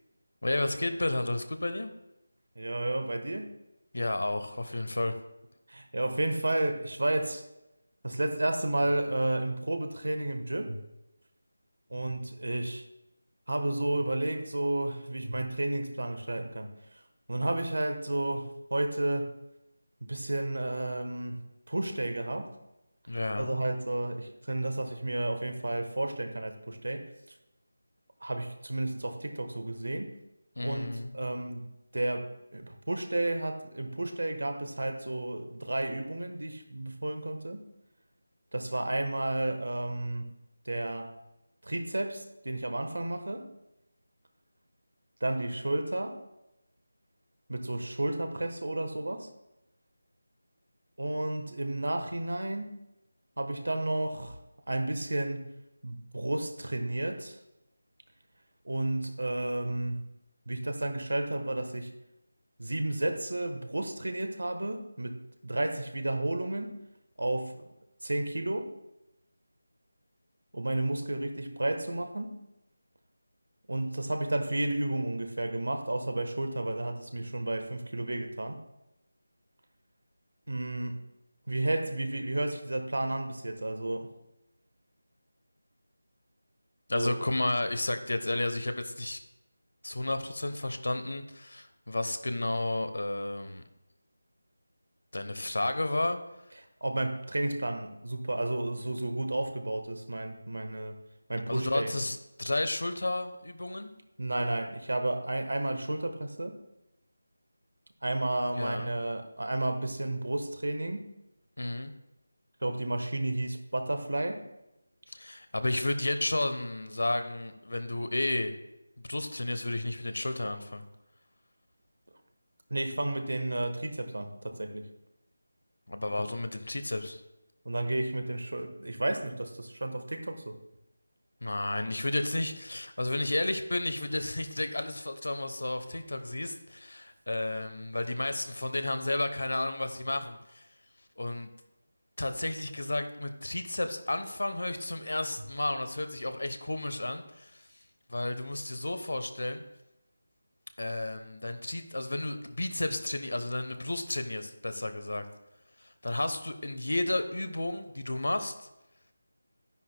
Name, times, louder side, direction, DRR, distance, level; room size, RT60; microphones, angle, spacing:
voice 1, 0.4-1.9 3.9-5.2 23.1-23.6 30.6-31.2 86.9-89.2 89.8-93.6 95.1-96.2 101.5-104.0 108.5-108.9 111.6-111.9 115.1-118.5 119.1-120.8 125.9-127.2 131.4-140.6 141.2-141.5 142.2-147.6 148.1-149.6 150.8-155.2 155.8-158.7, left 2 dB, 80° left, 9 dB, 1.0 m, -32 dB
voice 2, 2.5-3.5 5.7-7.4 8.0-10.8 11.9-12.8 13.5-16.7 17.3-19.4 20.0-21.4 21.7-22.5 23.3-27.1 28.2-30.1 30.6-31.7 31.9-37.7 38.5-40.3 40.6-41.1 41.6-43.5 45.2-46.2 47.5-49.3 51.0-52.8 53.4-54.4 54.7-55.5 55.8-57.4 58.6-60.0 60.5-61.9 62.6-66.8 67.2-67.6 68.0-68.7 70.5-72.5 73.7-78.6 80.5-81.0 81.5-84.1 86.9-87.2 96.8-101.0 101.3-101.9 104.2-106.6 108.0-111.1 112.6-114.4 122.7-124.9 127.6-130.6, right 1 dB, 85° right, 7 dB, 1.2 m, -32 dB
11.0 x 9.7 x 2.3 m, 0.90 s
figure-of-eight pair, 170°, 0 cm